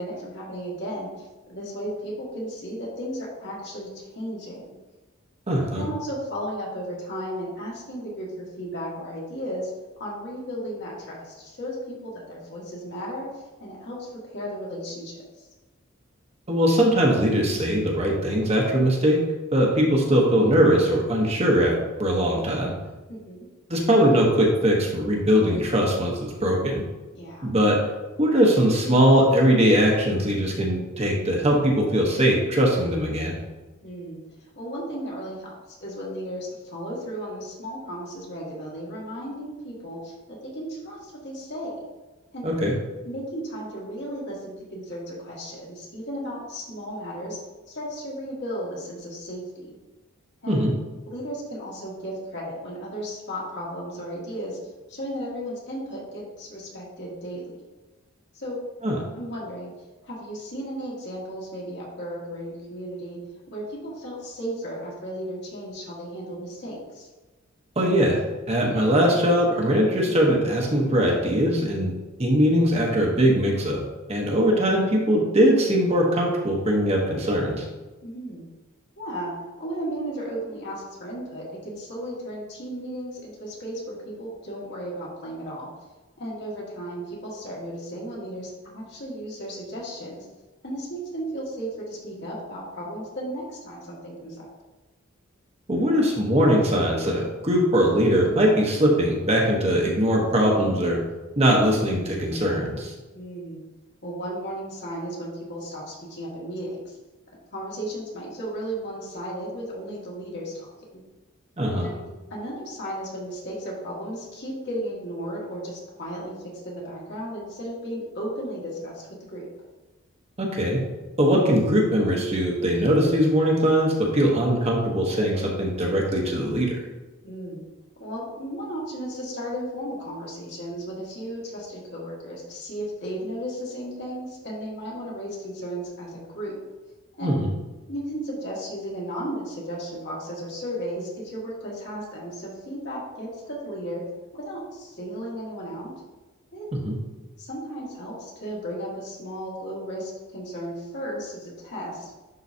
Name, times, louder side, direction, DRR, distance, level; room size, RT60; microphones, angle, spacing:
voice 1, 0.0-4.7 5.7-9.7 10.0-15.5 23.1-23.5 27.1-27.5 33.8-34.2 34.6-35.5 35.8-41.7 42.3-42.5 43.0-47.4 47.7-49.7 50.4-50.7 51.1-54.6 54.9-57.6 58.3-58.6 59.2-59.7 60.0-63.2 63.5-67.1 78.0-78.4 79.0-79.3 79.6-85.7 86.2-90.3 90.6-94.5 103.1-103.6 104.0-107.0 107.5-110.7 111.7-112.1 112.3-116.3 116.6-119.5 127.2-127.7 128.0-136.6 137.2-137.4 137.9-144.0 144.3-145.9 146.5-146.7 147.4-152.1, equal, 55° left, -4 dB, 2.1 m, -35 dB
voice 2, 5.5-5.8 16.5-19.2 19.5-21.7 22.0-22.7 23.7-26.8 27.4-27.8 28.2-33.4 42.4-42.7 50.5-50.7 58.8-59.0 67.8-71.9 72.2-73.8 74.1-77.6 95.7-101.0 101.4-102.9 111.6-111.9 120.4-120.8 121.2-126.8 137.2-137.5 146.7-146.9, equal, 30° right, -1 dB, 1.1 m, -21 dB
10.5 x 3.9 x 2.8 m, 1.2 s
head